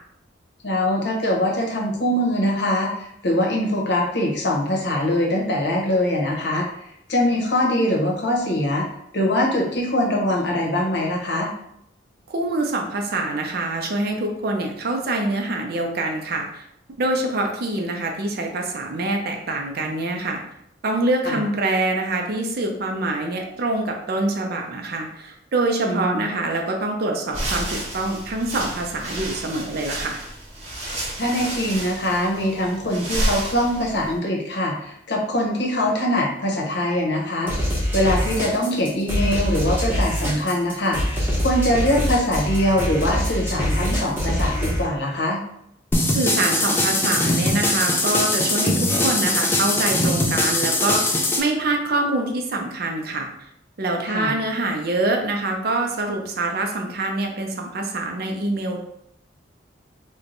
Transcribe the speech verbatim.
แล้วถ้าเกิดว่าจะทำคู่มือนะคะหรือว่าอินโฟกราฟิกสองภาษาเลยตั้งแต่แรกเลยอะนะคะจะมีข้อดีหรือว่าข้อเสียหรือว่าจุดที่ควรระวังอะไรบ้างไหมล่ะคะคู่มือสองภาษานะคะช่วยให้ทุกคนเนี่ยเข้าใจเนื้อหาเดียวกันค่ะโดยเฉพาะทีมนะคะที่ใช้ภาษาแม่แตกต่างกันเนี่ยค่ะต้องเลือกคำแปลนะคะที่สื่อความหมายเนี่ยตรงกับต้นฉบับนะคะโดยเฉพาะนะคะแล้วก็ต้องตรวจสอบความถูกต้องทั้งสองภาษาอยู่เสมอเลยล่ะค่ะ ถ้าในทีมนะคะมีทั้งคนที่เขาคล่องภาษาอังกฤษค่ะกับคนที่เขาถนัดภาษาไทยอะนะคะเวลาที่จะต้องเขียนอีเมลหรือว่าประกาศสำคัญนะคะควรจะเลือกภาษาเดียวหรือว่าสื่อสารทั้งสองภาษาดีกว่าล่ะคะสื่อสารสองภาษาเนี่ยนะคะก็จะช่วยให้ทุกคนนะคะเข้าใจตรงกันแล้วก็ไม่พลาดข้อมูลที่สำคัญค่ะแล้วถ้าเนื้อหาเยอะนะคะก็สรุปสาระสำคัญเนี่ยเป็นสองภาษาในอีเมล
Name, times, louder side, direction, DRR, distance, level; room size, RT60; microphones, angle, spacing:
voice 1, 0.6-6.7 7.1-8.9 9.1-11.5 21.2-21.4 25.9-26.2 31.2-37.5 37.9-41.0 41.4-45.4 54.1-54.4, left 1 dB, 65° left, -1 dB, 0.8 m, -22 dB
voice 2, 12.3-16.6 17.0-20.4 20.8-30.2 46.1-53.3 53.8-58.8, right 2 dB, 55° right, 2 dB, 0.5 m, -25 dB
sound 1, 27.3-34.2, right 1 dB, 35° right, 1.4 m, -30 dB
sound 2, 37.5-44.9, equal, 10° right, 0.9 m, -24 dB
sound 3, 45.9-51.4, left 1 dB, 10° left, 0.3 m, -21 dB
3.2 x 2.2 x 3.8 m, 0.74 s
head